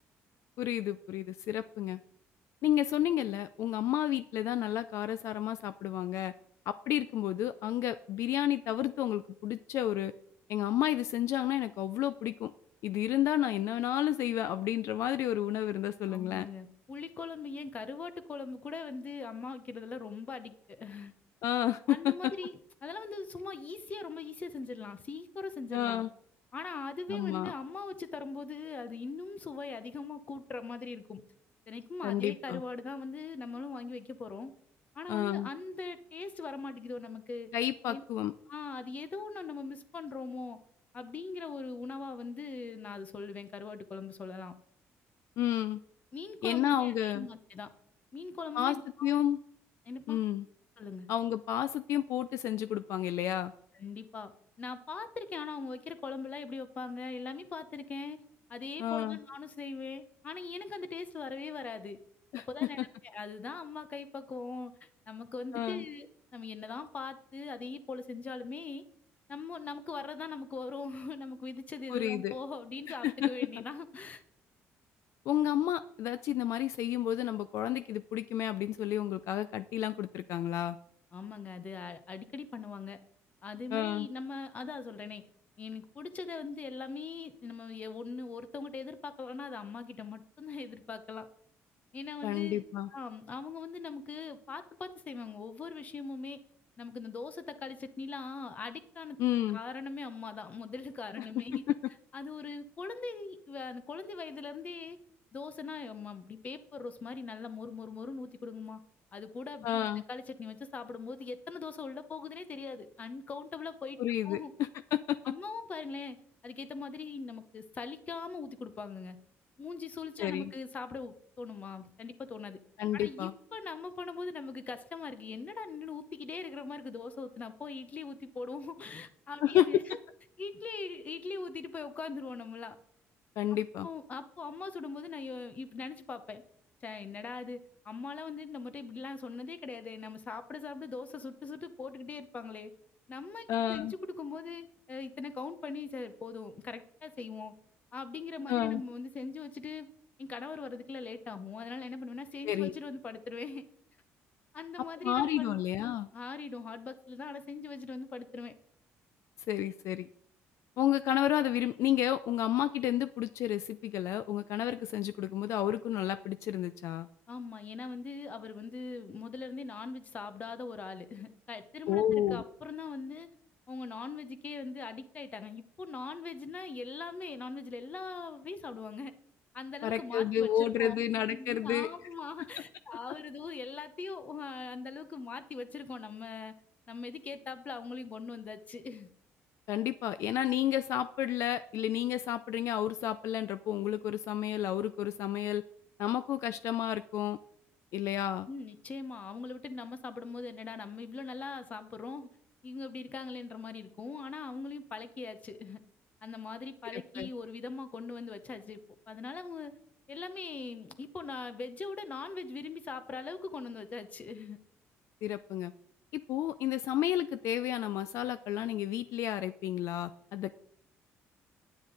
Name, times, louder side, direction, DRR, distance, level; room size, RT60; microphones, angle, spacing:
voice 1, 0.6-2.0 2.6-6.3 6.7-10.1 10.5-12.5 12.8-16.5 21.4-22.1 25.7-26.1 27.1-27.5 32.0-32.6 35.1-35.5 37.5-38.3 45.4-45.8 46.4-47.3 48.5-48.8 49.0-49.4 50.1-50.5 51.1-53.5 58.8-59.2 62.3-62.5 65.5-65.8 71.9-72.3 72.9-73.3 75.3-80.8 83.7-84.1 92.2-92.9 99.2-99.6 101.2-101.3 109.6-110.0 114.0-115.2 120.2-120.5 122.8-123.3 129.4-129.7 133.4-133.9 143.5-143.9 148.5-148.8 152.5-152.7 155.0-156.1 159.5-160.1 160.8-167.1 171.9-172.4 179.8-181.9 189.7-195.6 196.0-197.4 197.9-198.5 206.9-207.3 215.2-215.7 216.1-220.5, left 12 dB, 65° left, 14 dB, 0.4 m, -31 dB
voice 2, 16.1-21.1 21.9-26.0 26.5-31.2 31.7-34.5 34.9-37.5 37.9-38.0 38.5-40.6 40.9-44.5 46.1-47.7 48.1-49.1 49.9-50.2 50.8-51.1 53.7-58.2 58.5-62.0 62.5-62.8 63.0-66.1 66.3-68.8 69.3-74.2 81.1-83.0 83.4-85.2 85.6-91.3 91.9-92.6 92.9-96.4 96.8-99.2 99.5-101.6 102.1-105.0 105.3-108.8 109.1-114.0 114.2-114.5 115.2-119.2 119.6-122.6 122.9-129.8 130.4-132.8 133.5-136.4 136.8-142.7 143.1-147.5 147.9-149.9 150.2-153.6 154.5-155.6 156.1-158.5 167.3-173.3 173.7-179.1 179.5-181.0 181.3-186.5 186.9-189.1 198.5-202.3 202.6-205.8 206.2-208.8 209.1-209.7 210.1-214.6, left 4 dB, 30° left, 11 dB, 0.8 m, -41 dB
9.8 x 9.4 x 3.9 m, 0.66 s
cardioid pair, 160°, 5 cm